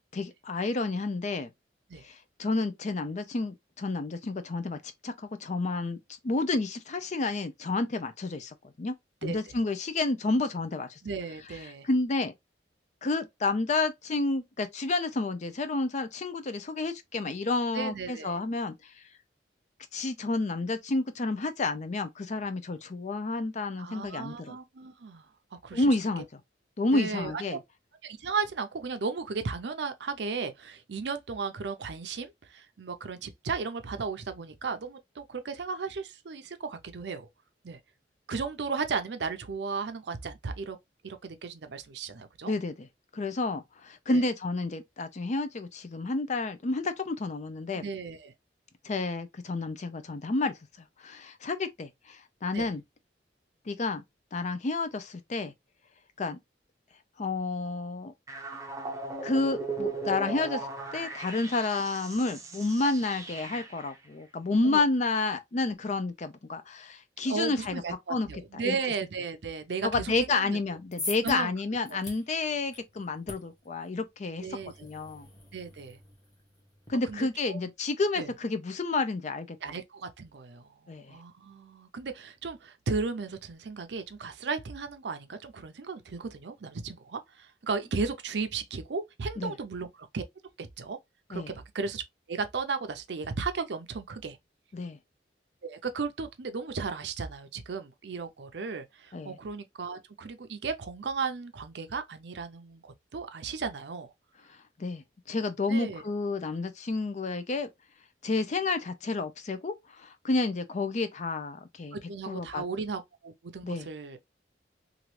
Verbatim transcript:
되게 아이러니한데 네. 저는 제 남자친 전 남자친구가 저한테 막 집착하고 저만 모든 이십사 시간이 저한테 맞춰져 있었거든요. 네네. 남자친구의 시계는 전부 저한테 맞췄어요. 네 네. 근데 그 남자친 그러니까 주변에서 뭐 인제 새로운 사 친구들이 "소개해 줄게." 막 이렇게 해서 네네네. 하면 그 지 전 남자친구처럼 하지 않으면 그 사람이 저를 좋아한다는 생각이 안 들어요. 아. 아 그러실 너무 수 있겠 이상하죠. 너무 네. 아니요. 이상하게 전혀 이상하진 않고 그냥 너무 그게 당연하 하게 이 년 동안 그런 관심 뭐 그런 집착 이런 걸 받아오시다 보니까 너무 또 그렇게 생각하실 수 있을 것 같기도 해요. 네. '그 정도로 하지 않으면 나를 좋아하는 것 같지 않다.' 이렇 이렇게 느껴진다는 말씀이시잖아요. 그죠? 네네네. 그래서 네. 근데 저는 인제 나중에 헤어지고 지금 한 달 좀 한 달 쪼끔 더 넘었는데 네. 제 그 전 남친구가 저한테 한 말이 있었어요. 사귈 때 네. "나는 네가 나랑 헤어졌을 때 그러니까 어 그 뭐 나랑 헤어졌을 때 다른 사람을 못 만나게 할 거라고. 그러니까 못 어머. 만나는 그런 그러니까 뭔가 어 기준을 무슨 자기가 말인지 알 것 바꿔 같아요. 놓겠다." 이렇게 네 얘기했어요. 네 네. 내가 "너가 계속 내가 생각나는 아니면 네 내가 어 아니면 그렇죠. 안 되게끔 만들어 놓을 거야." 이렇게 네. 했었거든요. 네네. 어 근데 근데 그게 또 인제 지금에서 네. 그게 무슨 말인지 알 알겠더라고요. 것 같은 거예요. 예. 아 근데 좀 들으면서 드는 생각이 '좀 가스라이팅하는 거 아닌가?' 좀 그런 생각이 들거든요 남자친구가. 그러니까 계속 주입시키고 네. 행동도 물론 그렇게 해 줬겠죠. 그렇게 네. 막 그래서 좀 얘가 떠나고 났을 때 얘가 타격이 엄청 크게. 네. 네. 그러니까 그걸 또 근데 너무 잘 아시잖아요 지금 이런 거를. 어 예. 그러니까 좀 그리고 이게 건강한 관계가 아니라는 것도 아시잖아요. 네. 제가 너무 네. 그 남자친구에게 제 생활 자체를 없애고 그냥 인제 거기에 다 이렇게 백 의존하고 프로 다 맞 올인하고 모든 네. 것을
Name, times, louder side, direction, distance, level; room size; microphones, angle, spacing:
voice 1, 0.1-1.5 2.0-4.8 5.0-6.0 6.2-8.9 9.2-11.0 11.8-12.3 13.0-18.7 19.9-24.5 25.7-26.2 26.8-27.6 42.5-42.9 43.1-47.8 48.8-50.5 51.0-52.8 53.7-54.0 54.3-55.5 56.2-56.4 57.2-58.1 59.2-67.8 68.1-68.3 68.5-68.8 69.8-74.5 74.8-75.3 76.9-79.6 80.9-81.2 89.4-89.5 91.3-91.5 94.7-95.0 99.1-99.4 104.8-107.7 108.2-112.0 112.3-112.6 113.6-113.9, left 3 dB, 40° left, 0.5 m, -30 dB
voice 2, 9.2-9.5 11.0-11.9 17.7-18.4 23.8-25.9 26.9-27.4 28.0-37.3 37.6-37.8 38.3-40.8 41.0-42.5 44.1-44.2 47.7-48.3 52.5-52.7 64.6-64.8 67.2-70.6 71.2-71.5 71.9-72.0 74.4-74.9 75.5-76.0 77.0-77.6 78.1-78.3 79.6-90.2 90.6-91.0 91.3-92.0 92.3-94.4 95.6-104.1 105.7-106.0 111.9-114.2, right 4 dB, 65° right, 0.5 m, -35 dB
sound 1, 58.3-64.0, right 3 dB, 20° right, 0.6 m, -37 dB
sound 2, 70.6-76.9, left 2 dB, 20° left, 1.1 m, -44 dB
3.0 x 2.4 x 3.1 m
head